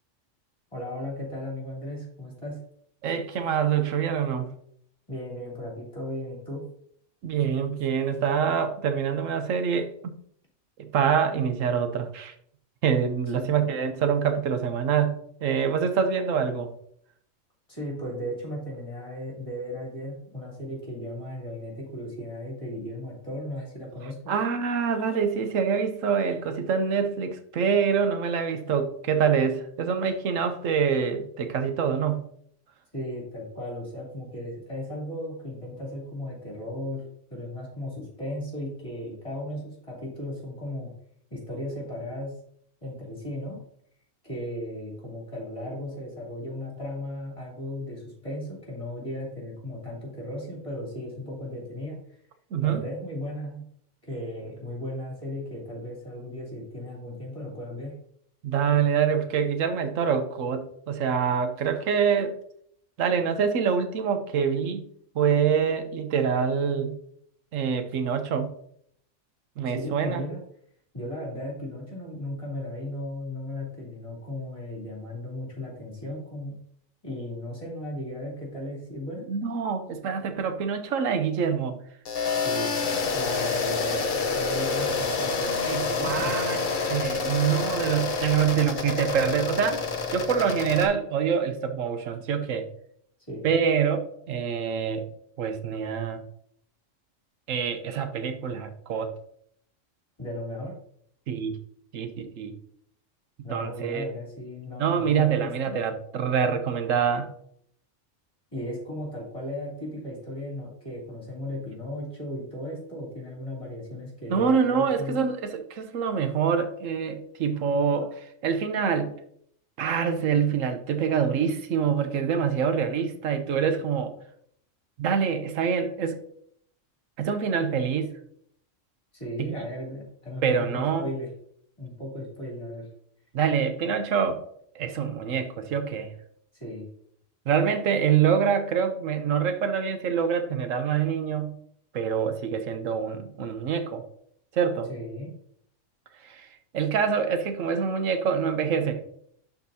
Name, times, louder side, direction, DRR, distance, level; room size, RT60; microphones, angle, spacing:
voice 1, 0.7-2.6 5.1-6.7 13.3-13.6 17.7-24.3 32.9-37.0 37.3-40.9 41.3-42.3 42.8-43.6 44.2-52.0 52.6-53.7 54.0-57.9 69.6-70.4 70.9-76.6 77.0-79.3 82.3-82.7 83.1-86.4 93.3-93.5 100.2-100.7 103.4-105.8 108.5-115.2 129.1-131.3 131.8-132.9 136.5-136.8 144.9-145.3, left 1 dB, 25° left, -3 dB, 3.0 m, -36 dB
voice 2, 3.0-4.5 7.2-10.1 10.8-12.3 12.8-16.7 24.3-32.2 52.5-52.8 58.4-62.3 63.0-64.8 65.1-67.0 67.5-68.5 69.6-70.2 79.3-81.8 85.4-89.8 90.1-92.7 93.4-95.1 95.4-96.2 97.5-99.1 101.3-101.6 101.9-102.5 103.5-104.1 104.8-107.3 114.3-119.1 119.8-124.1 125.0-126.2 127.2-128.1 129.4-129.6 130.4-131.1 133.3-134.4 134.7-136.1 137.5-141.6 141.9-144.0 144.5-144.9 146.2-146.5 146.7-149.0, right 7 dB, 85° right, 8 dB, 1.2 m, -25 dB
sound 1, 82.1-90.9, left 4 dB, 45° left, 0.9 m, -28 dB
11.5 x 4.2 x 2.7 m, 0.66 s
omnidirectional pair, 1.3 m